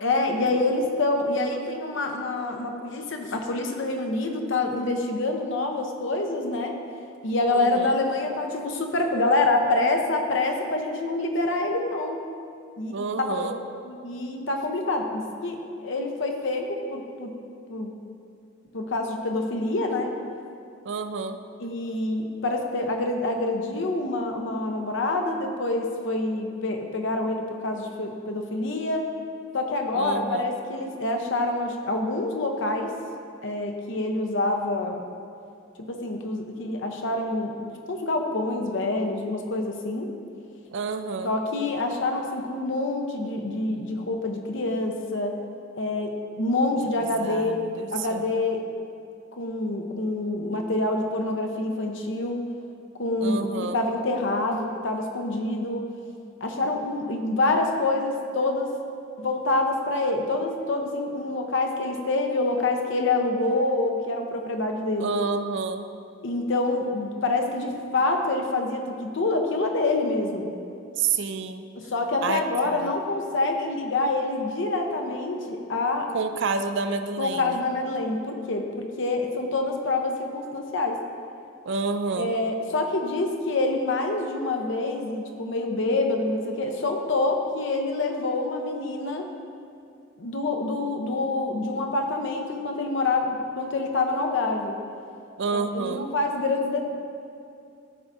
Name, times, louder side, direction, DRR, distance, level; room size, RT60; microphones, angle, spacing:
voice 1, 0.0-6.8 7.2-12.2 12.8-13.5 13.8-17.3 17.7-17.9 18.7-20.1 21.6-29.0 29.5-32.9 33.4-35.0 35.9-37.5 37.9-40.1 41.2-45.3 45.7-47.6 47.9-48.6 49.3-52.4 53.0-53.5 53.7-55.8 56.4-58.7 59.2-65.1 66.2-70.5 71.9-76.1 77.2-81.0 82.2-89.3 90.2-94.8 95.7-96.8, left 2 dB, 65° left, 3 dB, 0.8 m, -26 dB
voice 2, 7.5-8.0 12.9-13.6 20.8-21.4 29.9-30.5 40.7-41.4 47.0-48.3 53.2-53.8 65.0-65.9 71.0-71.6 72.2-72.9 76.1-77.6 81.6-82.3 95.4-96.1, right 4 dB, 65° right, 8 dB, 0.4 m, -29 dB
13.0 x 4.7 x 2.6 m, 2.5 s
head